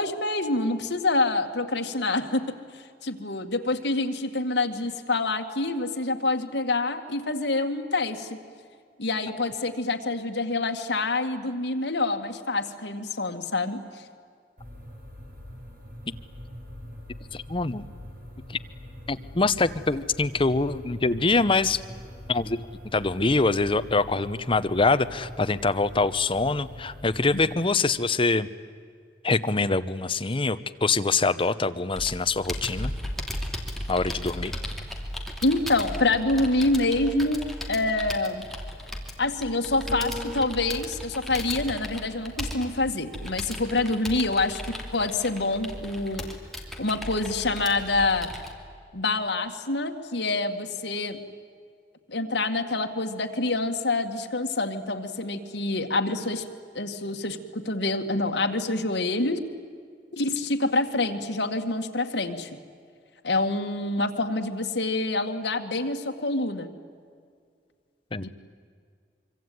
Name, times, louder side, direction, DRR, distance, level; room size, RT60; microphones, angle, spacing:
voice 1, 0.0-2.6 3.0-8.3 9.0-13.8 35.4-38.4 39.2-44.6 44.9-46.3 46.8-48.3 48.9-51.2 52.1-56.5 56.7-59.4 60.1-62.5 63.2-66.7 68.2-68.3, left 2 dB, 75° left, 5 dB, 2.1 m, -26 dB
sound 1, 14.6-27.5, equal, 55° right, 5.2 m, -43 dB
voice 2, 17.3-17.8 18.5-18.6 19.1-21.8 22.3-22.6 22.9-28.5 29.2-32.9 33.9-34.5 68.1-68.3, left 3 dB, 30° left, 12 dB, 0.8 m, -24 dB
Computer keyboard, 32.0-48.5, left 1 dB, ahead, 2.9 m, -36 dB
sound 2, 39.9-43.9 44.2-44.6, left 2 dB, 40° right, 6.0 m, -42 dB
25.0 x 24.5 x 9.4 m, 2.1 s
head